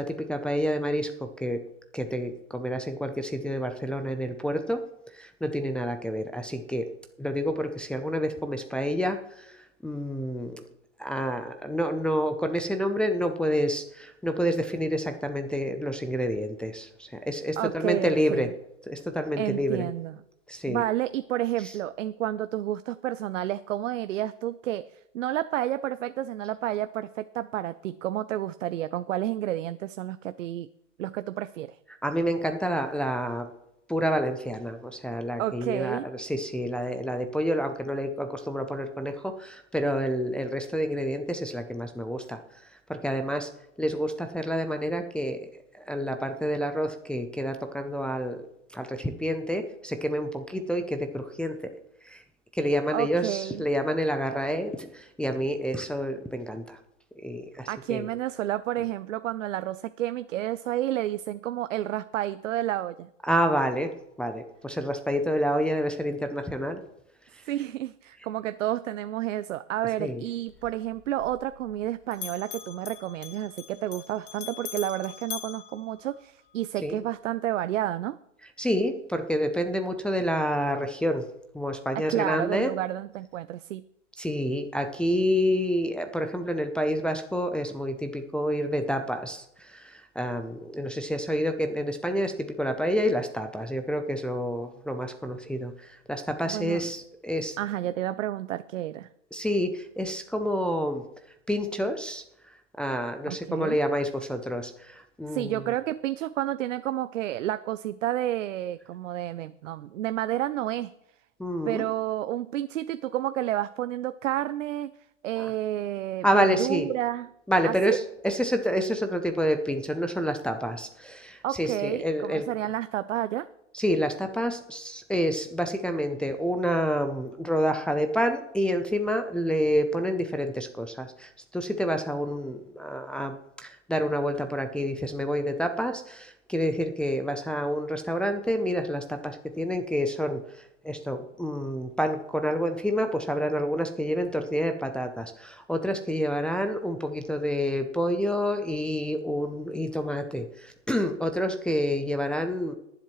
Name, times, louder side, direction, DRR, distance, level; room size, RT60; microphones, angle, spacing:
voice 1, 0.0-1.6 1.9-4.8 5.1-6.8 7.2-9.6 9.8-10.6 11.0-18.5 18.9-19.9 20.5-20.8 21.6-21.8 31.9-33.5 33.9-42.4 42.9-43.5 43.8-45.5 45.9-48.4 48.7-51.6 52.0-52.2 52.5-56.8 57.2-58.1 63.2-63.9 64.2-66.8 70.0-70.2 76.8-77.0 78.4-81.2 81.5-82.7 84.2-97.9 99.3-101.0 101.5-102.2 102.8-105.7 111.4-111.9 115.4-115.5 116.2-116.9 117.5-122.5 123.7-133.4 133.6-152.7, equal, 5° left, 4 dB, 0.6 m, -28 dB
voice 2, 17.6-18.5 19.4-20.2 20.7-30.7 31.0-31.8 35.4-36.1 52.9-53.6 57.7-63.1 67.4-78.2 82.0-83.9 96.5-96.9 97.6-99.1 103.3-103.8 105.3-110.9 111.6-114.9 115.2-117.3 117.6-118.0 121.4-123.5, right 13 dB, 75° right, 13 dB, 0.6 m, -30 dB
Bell, 70.5-71.9 72.1-76.6, left 10 dB, 65° left, 1.5 m, -42 dB
21.0 x 7.6 x 3.1 m, 0.82 s
hypercardioid pair, 120°, 38 cm